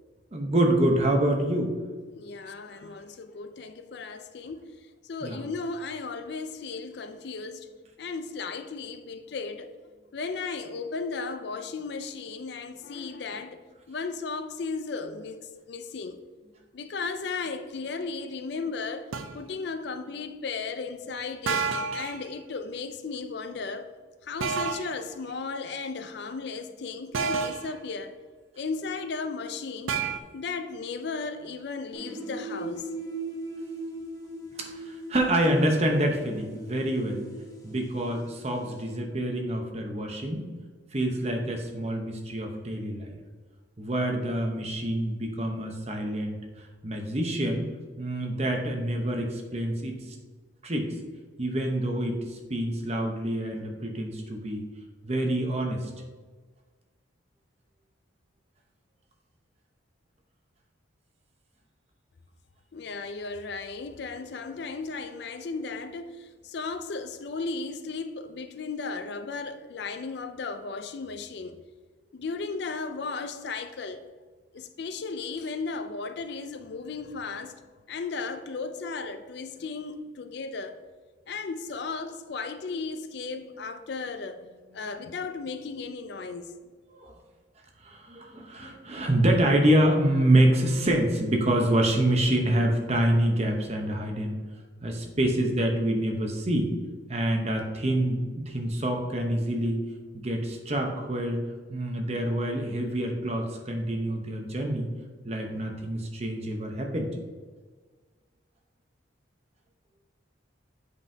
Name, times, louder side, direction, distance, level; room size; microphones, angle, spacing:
voice 1, 0.3-1.7 5.2-5.4 34.6-37.2 37.6-40.4 40.9-43.2 43.8-46.4 46.8-47.7 48.0-50.0 50.6-50.9 51.4-54.7 55.0-55.9 86.9-87.1 87.8-94.4 94.8-96.7 97.1-99.8 100.1-101.4 101.7-104.9 105.2-107.1, right 1 dB, 30° right, 0.9 m, -26 dB
voice 2, 2.1-4.6 5.1-7.7 8.0-9.7 10.1-13.6 13.9-15.4 15.7-16.2 16.7-19.1 19.3-21.7 21.9-23.9 24.2-28.1 28.6-30.0 30.3-32.9 62.7-71.6 72.1-74.0 74.5-77.5 77.9-80.8 81.3-84.4 84.7-86.5, left 4 dB, 55° left, 0.4 m, -35 dB
sound 1, 19.1-19.4 21.5-22.2 24.4-24.9 27.1-27.8 29.9-30.2, right 5 dB, 85° right, 0.4 m, -29 dB
sound 2, 31.9-39.0, right 2 dB, 15° left, 0.8 m, -40 dB
8.2 x 5.4 x 2.8 m
head